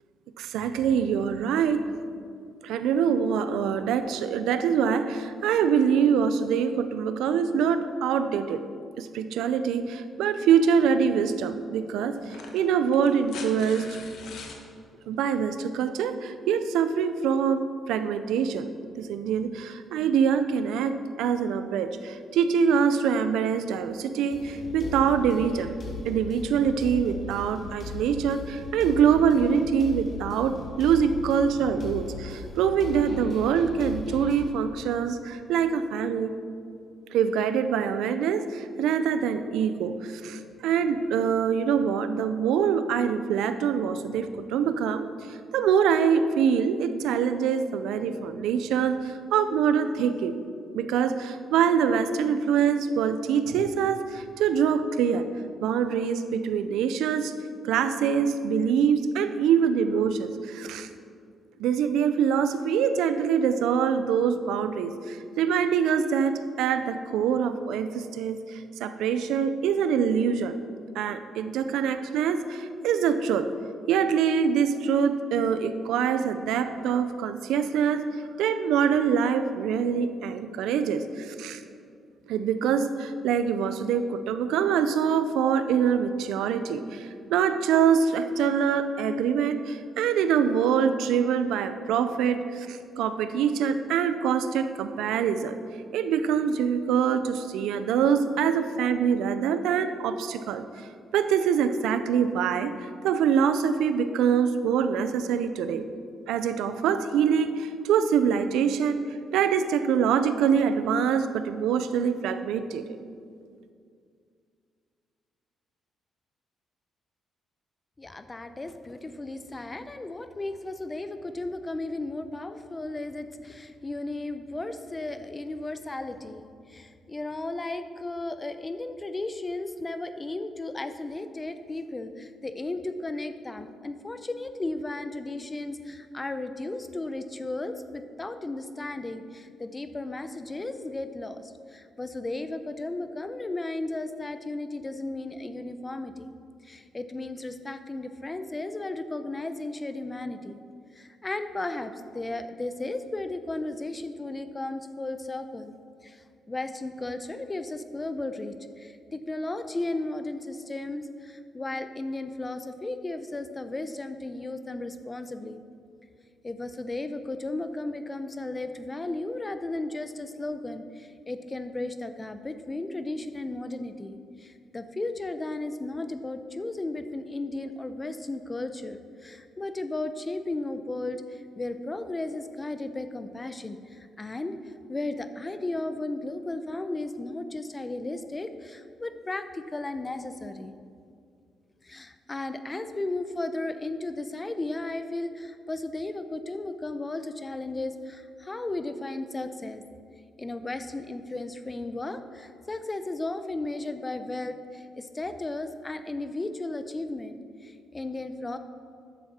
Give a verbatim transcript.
Exactly, you're right. And you know what? Uh, that's that is why I believe Vasudhaiva Kutumbakam is not outdated spirituality, but future-ready wisdom. Because in a world influenced by Western culture, yet suffering from fragmentation, this Indian idea can act as an bridge, teaching us to embrace diversity without division, individuality without isolation, and global unity without losing cultural roots, proving that the world can truly function like a family if guided by awareness rather than ego. And uh, you know what? The more I reflect on Vasudev Kutumbakam, the more I feel it challenges the very foundation of modern thinking. Because while the Western influence world teaches us to draw clear boundaries between nations, classes, beliefs, and even emotions, this Indian philosophy gently dissolves those boundaries, reminding us that at the core of coexistence, separation is an illusion and interconnectedness is the truth. Yet, living this truth uh, requires a depth of consciousness that modern life rarely encourages. And because, like Vasudev Kutumbakam, also for inner maturity, not just external agreement, and in a world driven by profit, competition, and constant comparison, it becomes difficult to see others as a family rather than obstacle. But this is exactly why the philosophy becomes more necessary today, as it offers healing to a civilization that is technologically advanced but emotionally fragmented. Yeah, that is beautifully said. And what makes Vasudeva Kutumbakam even more powerful is its universe- universality. You know, like uh, uh, Indian traditions never aim to isolate people, they aim to connect them. Unfortunately, when traditions are reduced to rituals without understanding, the deeper messages get lost. Vasudeva Kutumbakam reminds us that unity doesn't mean uniformity. It means respecting differences while recognizing shared humanity. And perhaps there, this is where the conversation truly comes full circle. Western culture gives us global reach, technology, and modern systems, while Indian philosophy gives us the wisdom to use them responsibly. If Vasudeva Kutumbakam becomes a lived value rather than just a slogan, it can bridge the gap between tradition and modernity. The future then is not about choosing between Indian or Western culture, but about shaping a world where progress is guided by compassion and where the idea of one global family is not just idealistic but practical and necessary. And as we move further into this idea, I feel Vasudeva Kutumbakam also challenges how we define success. In a Western influenced framework, success is often measured by wealth, status, and individual achievement. Indian philosophy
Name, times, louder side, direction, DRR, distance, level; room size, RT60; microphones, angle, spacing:
voice 1, 0.4-1.9 2.6-8.6 9.0-13.9 15.1-18.7 19.0-25.7 26.0-36.3 37.1-50.3 50.7-55.3 55.6-57.4 57.6-60.9 61.6-70.6 70.9-73.5 73.9-78.1 78.4-81.6 82.3-95.5 95.9-100.9 101.1-105.8 106.3-109.0 109.3-112.8, right 7 dB, 90° right, 11 dB, 0.5 m, -24 dB
sound 1, 11.0-11.2 12.2-14.6 16.1-16.2, left 4 dB, 75° left, 1.2 m, -43 dB
sound 2, 24.3-34.4, left 3 dB, 50° left, 2.2 m, -38 dB
voice 2, 118.0-146.4 146.6-150.6 150.9-155.7 156.0-165.6 166.4-190.7 191.8-199.8 200.4-208.6, left 2 dB, 20° left, 10 dB, 0.6 m, -35 dB
11.0 x 7.2 x 4.3 m, 2.3 s
cardioid pair, 90°, 0 cm